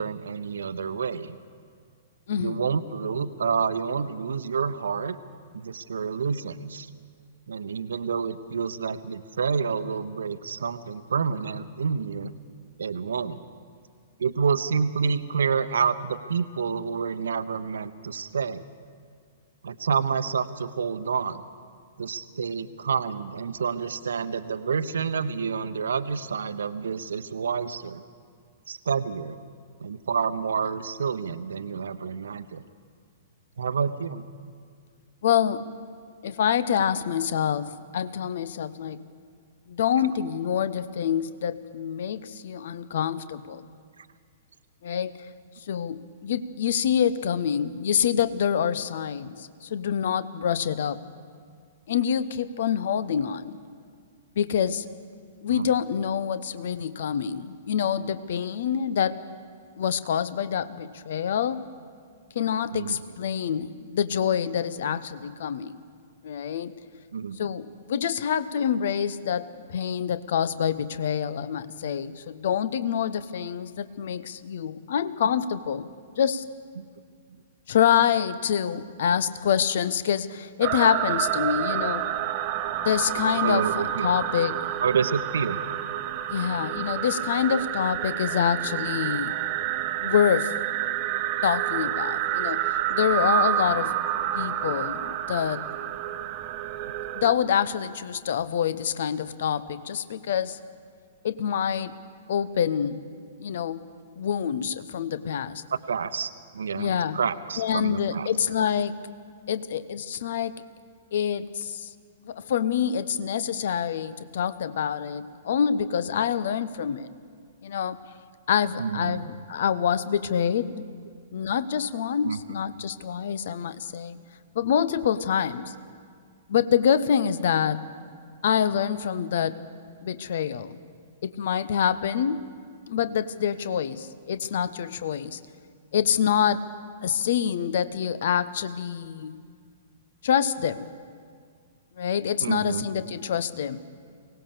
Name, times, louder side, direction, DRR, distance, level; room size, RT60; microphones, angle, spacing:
voice 1, 0.0-1.4 2.4-5.2 5.5-6.9 7.5-12.3 12.8-13.4 14.2-18.6 19.6-21.4 22.0-28.0 28.7-29.4 29.8-32.6 33.6-34.2 55.5-55.7 62.7-63.0 67.1-67.5 76.8-76.9 83.4-84.1 84.8-85.6 86.7-86.8 90.1-90.2 105.9-108.3 118.8-119.3 122.2-122.4 142.4-142.9, right 6 dB, 65° right, 14 dB, 0.9 m, -28 dB
voice 2, 2.3-2.6 35.2-35.7 36.2-39.0 39.7-43.7 44.8-45.2 45.7-51.0 51.9-53.6 54.4-54.9 55.4-59.2 59.8-61.6 62.3-65.8 66.2-66.7 67.4-75.9 76.2-76.4 77.7-82.0 82.8-84.6 86.3-89.4 90.0-90.5 91.4-93.9 94.3-95.6 97.1-100.6 101.2-101.9 102.3-103.0 103.4-103.9 104.2-105.6 106.7-107.2 107.6-108.9 109.5-110.6 111.1-111.9 112.2-117.1 117.6-118.0 118.5-121.0 121.3-124.2 124.5-125.7 126.5-127.8 128.4-129.6 130.0-130.8 131.2-132.4 132.9-135.4 135.9-136.7 137.0-139.4 140.2-140.9 142.0-143.8, left 8 dB, 55° left, 14 dB, 0.9 m, -26 dB
sound 1, 80.6-97.3, right 12 dB, 35° right, 1.0 m, -29 dB
23.5 x 18.5 x 6.7 m, 2.1 s
figure-of-eight pair, 110°, 0 cm